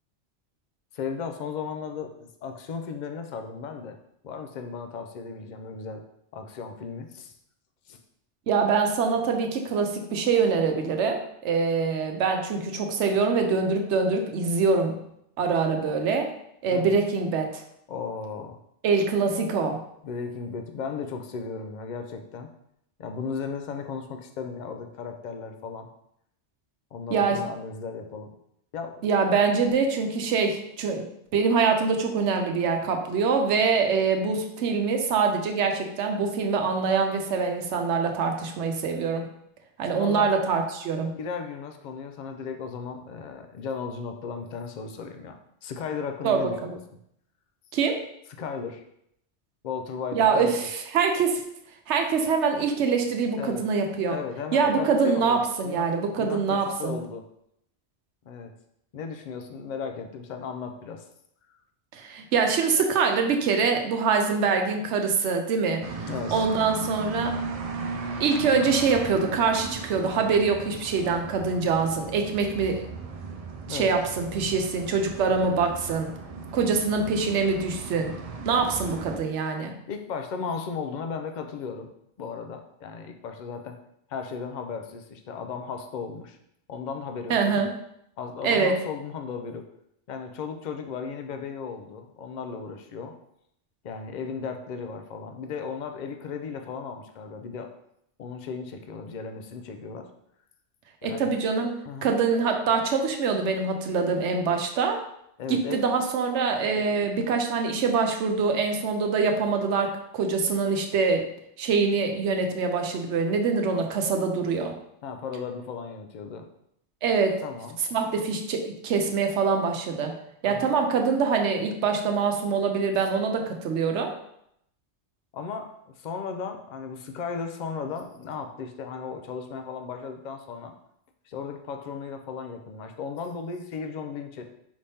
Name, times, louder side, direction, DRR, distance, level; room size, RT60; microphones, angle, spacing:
voice 1, 0.9-4.0 4.2-6.0 6.3-7.3 7.9-8.0 16.7-17.0 17.9-18.6 20.0-22.5 23.0-25.9 26.9-28.3 28.7-29.0 39.9-40.3 41.2-46.8 48.4-48.8 49.6-50.5 53.4-53.6 54.1-55.9 56.2-57.3 58.2-58.5 58.9-61.0 66.1-66.5 73.7-73.9 79.9-81.9 82.2-83.8 84.1-86.4 86.7-87.7 88.2-89.7 90.1-93.1 93.8-97.7 98.2-100.1 101.0-101.3 101.9-102.1 105.4-105.8 106.7-107.0 115.0-116.5 117.4-117.8 120.4-120.7 125.3-130.7 131.3-134.5, left 5 dB, 60° left, 6 dB, 0.5 m, -35 dB
voice 2, 8.5-15.0 15.4-16.3 16.6-17.6 18.8-19.8 27.1-27.4 29.0-31.1 31.3-39.3 39.8-41.1 46.2-46.8 47.7-48.0 50.2-50.6 50.9-51.4 51.9-54.2 54.5-57.0 61.9-65.9 66.3-67.3 68.2-72.8 73.7-76.1 76.5-78.1 78.4-79.7 87.3-87.7 88.4-88.8 101.0-105.0 105.5-111.3 111.6-114.7 117.0-117.4 117.9-120.1 120.4-124.1, right 5 dB, 85° right, 4 dB, 0.9 m, -24 dB
sound 1, 65.8-79.2, right 4 dB, 65° right, 0.3 m, -36 dB
5.1 x 2.7 x 3.4 m, 0.75 s
omnidirectional pair, 1.2 m